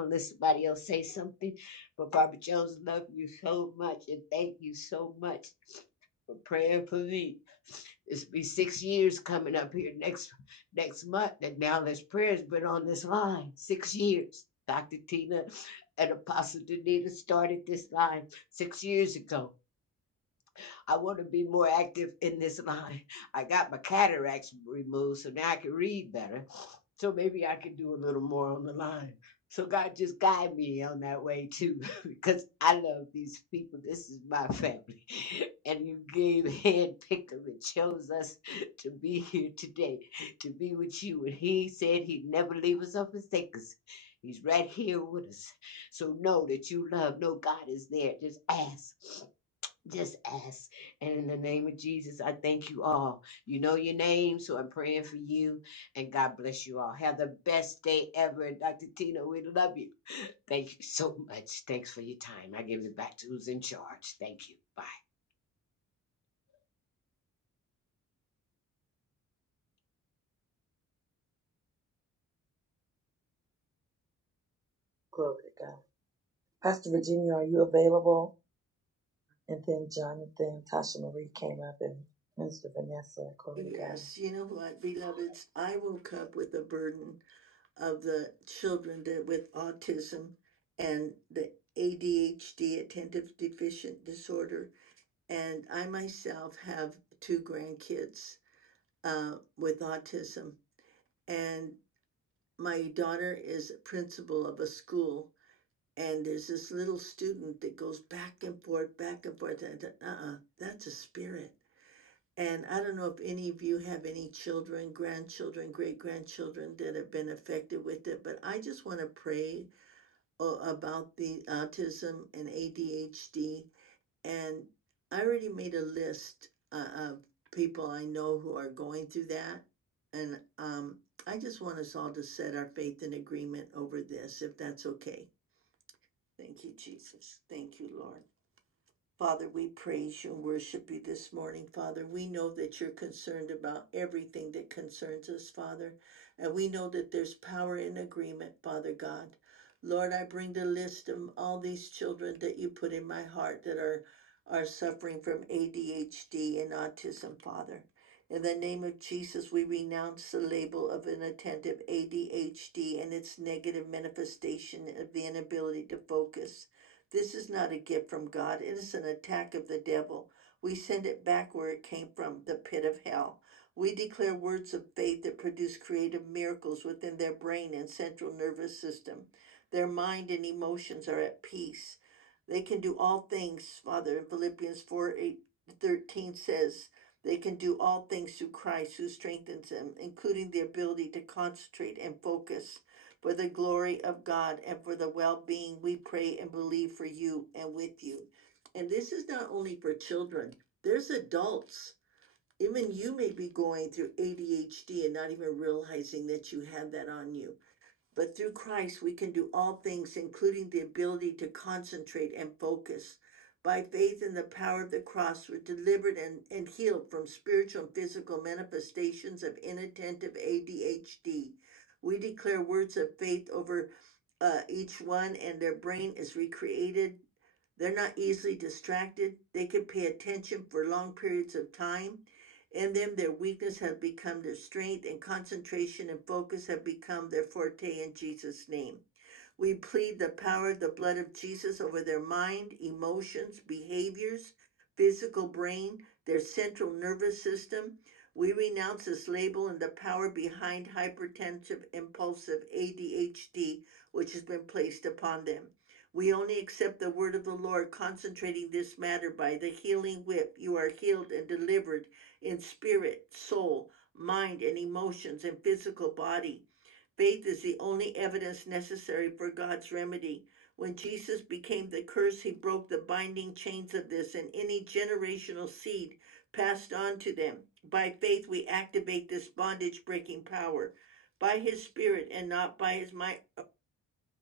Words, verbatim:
let somebody else say something. But Papa Jones, love you so much and thank you so much for praying for me. This will be six years coming up here next next month. And now this prayer's been on this line. Six years. Doctor Tina and Apostle Danita started this line six years ago. I want to be more active in this line. I got my cataracts removed, so now I can read better. So maybe I can do a little more on the line. So God just guide me on that way too, because I love these people. This is my family. And you gave, handpicked them and chose us to be here today, to be with you. And he said he'd never leave us or forsake us. He's right here with us. So know that you love. Know God is there. Just ask. Just ask. And in the name of Jesus, I thank you all. You know your name, so I'm praying for you. And God bless you all. Have the best day ever. And Doctor Tina, we love you. Thank you so much. Thanks for your time. I give it back to who's in charge. Thank you. Bye. Glory to God. Pastor Virginia, are you available? And then Jonathan, Tasha Marie came up, and Mister Vanessa. Yes, you know what, beloveds? I woke up with the burden of the children that with autism and the A D H D, attentive deficient disorder, and I myself have two grandkids uh, with autism, and my daughter is a principal of a school. And there's this little student that goes back and forth, back and forth. And I thought, uh-uh, that's a spirit. And I don't know if any of you have any children, grandchildren, great-grandchildren that have been affected with it. But I just want to pray uh, about the autism and A D H D. And I already made a list uh, of people I know who are going through that. And um, I just want us all to set our faith in agreement over this, if that's okay. Thank you, Jesus. Thank you, Lord. Father, we praise you and worship you this morning, Father. We know that you're concerned about everything that concerns us, Father. And we know that there's power in agreement, Father God. Lord, I bring the list of all these children that you put in my heart that are, are suffering from A D H D and autism, Father. In the name of Jesus, we renounce the label of inattentive A D H D and its negative manifestation of the inability to focus. This is not a gift from God. It is an attack of the devil. We send it back where it came from, the pit of hell. We declare words of faith that produce creative miracles within their brain and central nervous system. Their mind and emotions are at peace. They can do all things, Father. In Philippians four eight thirteen says, they can do all things through Christ who strengthens them, including the ability to concentrate and focus. For the glory of God and for the well-being, we pray and believe for you and with you. And this is not only for children. There's adults. Even you may be going through A D H D and not even realizing that you have that on you. But through Christ, we can do all things, including the ability to concentrate and focus. By faith in the power of the cross, we're delivered and, and healed from spiritual and physical manifestations of inattentive A D H D. We declare words of faith over uh, each one, and their brain is recreated. They're not easily distracted. They can pay attention for long periods of time. In them, their weakness has become their strength, and concentration and focus have become their forte in Jesus' name. We plead the power of the blood of Jesus over their mind, emotions, behaviors, physical brain, their central nervous system. We renounce this label and the power behind hypertensive impulsive A D H D, which has been placed upon them. We only accept the word of the Lord, concentrating this matter by the healing whip. You are healed and delivered in spirit, soul, mind, and emotions, and physical body. Faith is the only evidence necessary for God's remedy. When Jesus became the curse, he broke the binding chains of this and any generational seed passed on to them. By faith, we activate this bondage-breaking power by his Spirit and not by his might,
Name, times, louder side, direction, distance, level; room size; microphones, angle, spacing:
voice 1, 0.0-5.4 5.7-5.8 6.3-7.4 7.7-14.4 14.7-19.5 20.6-34.8 35.1-49.3 49.9-65.0, left 6 dB, 60° left, 0.7 m, -32 dB
voice 2, 75.1-75.8 76.6-78.3 79.5-82.0 82.4-83.9, right 3 dB, 10° right, 0.3 m, -31 dB
voice 3, 83.6-87.5 87.8-90.3 90.8-91.5 91.8-94.9 95.3-98.4 99.0-100.5 101.3-101.7 102.6-105.2 106.0-111.5 111.8-120.0 120.4-123.9 124.2-124.7 125.1-126.3 126.7-127.2 127.5-129.6 130.1-131.0 131.3-135.2 136.4-138.2 139.2-185.4 185.8-198.5 198.7-200.5 200.8-201.9 202.6-207.5 207.8-207.9 208.2-224.1 224.4-227.2 227.8-244.5 245.0-246.0 246.3-263.9 264.1-266.6 266.8-277.6 277.9-283.6, right 7 dB, 40° right, 0.7 m, -35 dB
2.9 x 2.6 x 3.7 m
cardioid pair, 115°, 32 cm